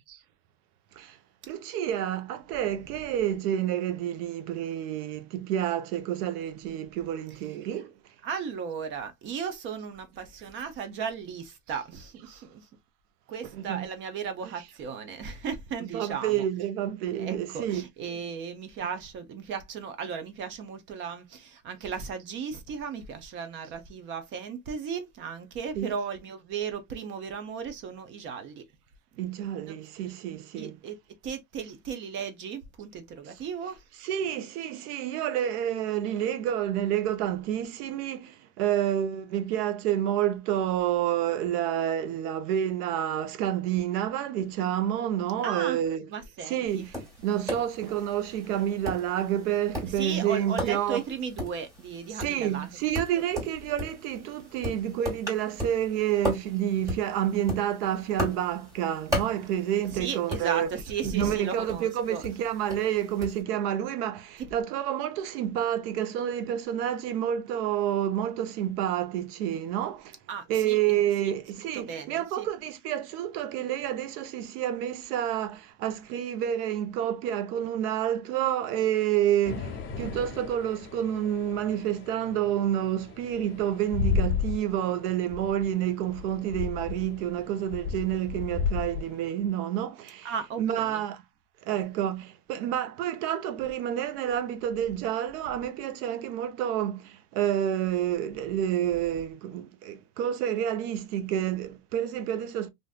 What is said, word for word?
Lucia, a te che genere di libri ti piace? Cosa leggi più volentieri? Allora, io sono un'appassionata giallista. Questa è la mia vera vocazione, Va diciamo. bene, va bene, Ecco, sì. e mi piace- mi piacciono, allora, mi piace molto la- anche la saggistica, mi piace la narrativa fantasy anche, Sì. però il mio vero, primo vero amore sono i gialli. I No. gialli, sì, sì, I- sì. e- e te, te li te li leggi? Punto interrogativo. Sì, sì, sì, io le- eh, li leggo, ne leggo tantissimi. Eh, mi piace molto la, la vena scandinava, diciamo, no? Ah, Eh, ma sì, senti. non so se conosci Camilla Lagerberg, per Sì, ho, ho letto i esempio. primi due di, di Camilla Sì, sì, io Lagerberg. direi che li ho letti tutti di quelli della serie fi- di Fia- ambientata a Fialbacca, no? È presente Sì, con, eh, esatto, sì, sì, non mi sì, lo ricordo più come si conosco. chiama lei e come si chiama lui, ma Ti- la trovo molto simpatica, sono dei personaggi molto, molto simpatici, no? Ah, sì, eh, sì, E scritto sì, mi è bene, un sì. poco dispiaciuto che lei adesso si sia messa a scrivere in coppia con un altro e piuttosto con lo- con un- manifestando uno spirito vendicativo delle mogli nei confronti dei mariti, una cosa del genere che mi attrae di meno, no? Ah, ok. Ma ecco, p- ma poi tanto per rimanere nell'ambito del giallo, a me piace anche molto eh, le cose realistiche. Per esempio, adesso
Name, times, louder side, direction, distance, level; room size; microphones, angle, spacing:
voice 1, 1.5-7.9 13.5-13.9 14.4-14.5 15.8-17.8 25.7-25.9 29.2-30.8 34.0-46.1 46.4-46.9 47.2-51.0 52.1-60.7 61.0-70.1 70.5-91.2 91.7-102.7, right 11 dB, 80° right, 0.9 m, -29 dB
voice 2, 7.3-7.9 8.2-12.7 13.3-16.5 17.2-28.6 29.1-29.3 29.6-29.8 30.3-31.0 31.2-33.8 45.4-45.8 46.1-46.9 49.9-53.2 59.8-62.3 64.4-64.5 70.3-71.0 71.7-72.5 80.0-80.3 90.2-91.0 91.6-91.9, right 6 dB, 30° right, 0.4 m, -36 dB
Tap, 46.7-63.4, left 1 dB, 5° right, 1.3 m, -38 dB
sound 1, 79.4-89.3, left 6 dB, 25° left, 0.7 m, -34 dB
3.5 x 2.5 x 2.3 m
cardioid pair, 160°, 45 cm